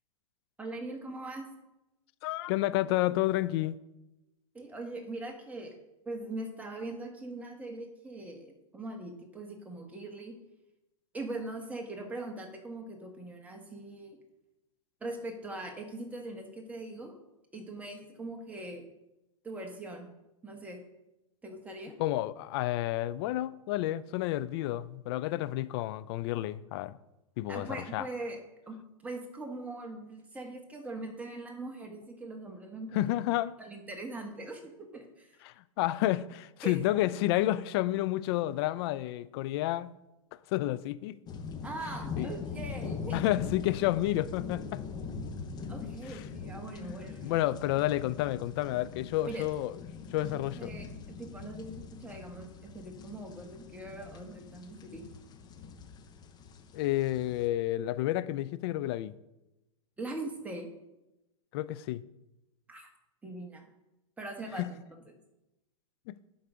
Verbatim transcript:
Hola Ariel, ¿cómo vas? ¿Qué onda, Cata? ¿Todo tranqui? Sí, oye, mira que pues me estaba viendo aquí una serie que es como así, tipo así como girly. Y pues no sé, quiero preguntarte como que tu opinión así respecto a X situaciones que te digo y tú me dices como que tu versión, no sé, ¿te gustaría? ¿Cómo? Eh, bueno, dale, suena divertido. ¿Pero a qué te referís con, con Girly? A ver, tipo, Ah, Pues, desarrollá. pues, pues como series que usualmente ven las mujeres y que los hombres no encuentran como tan interesantes. A ver, si tengo que decir algo, yo miro mucho drama de Corea, cosas así. Ah, Y- ok. Así que yo miro. Ok, ok, ah, bueno, bueno. Bueno, pero dale, contame, contame, a ver, que yo, Mire, yo, yo desarrollo. eh, tipo, no sé si escucha, digamos, series como Gossip Girl o Sex and the City. Eh, la primera que me dijiste creo que la vi. ¿La viste? Creo que sí. Divina. Pero hace rato, entonces.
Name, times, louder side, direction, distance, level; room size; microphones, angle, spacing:
voice 1, 0.6-1.4 4.5-5.8 6.0-10.4 11.1-14.2 15.0-17.2 17.5-18.8 19.4-20.1 20.4-20.8 21.4-22.0 27.5-28.4 28.7-33.2 33.6-35.4 36.6-36.8 41.6-43.2 45.6-47.3 49.3-49.5 50.5-55.1 60.0-60.7 62.7-62.9 63.2-63.7 64.2-64.8 65.1-65.2, right 2 dB, 10° right, 1.4 m, -41 dB
voice 2, 2.2-3.8 22.0-26.9 27.4-28.1 32.9-33.6 35.4-39.9 40.5-41.2 42.2-42.3 43.1-44.8 46.0-46.2 47.2-49.7 50.1-50.7 56.7-59.1 61.5-62.0 64.6-64.7 66.1-66.2, left 15 dB, 45° left, 0.4 m, -30 dB
sound 1, 41.3-57.5, left 5 dB, 20° left, 0.8 m, -42 dB
11.0 x 4.0 x 5.0 m
hypercardioid pair, 115°, 18 cm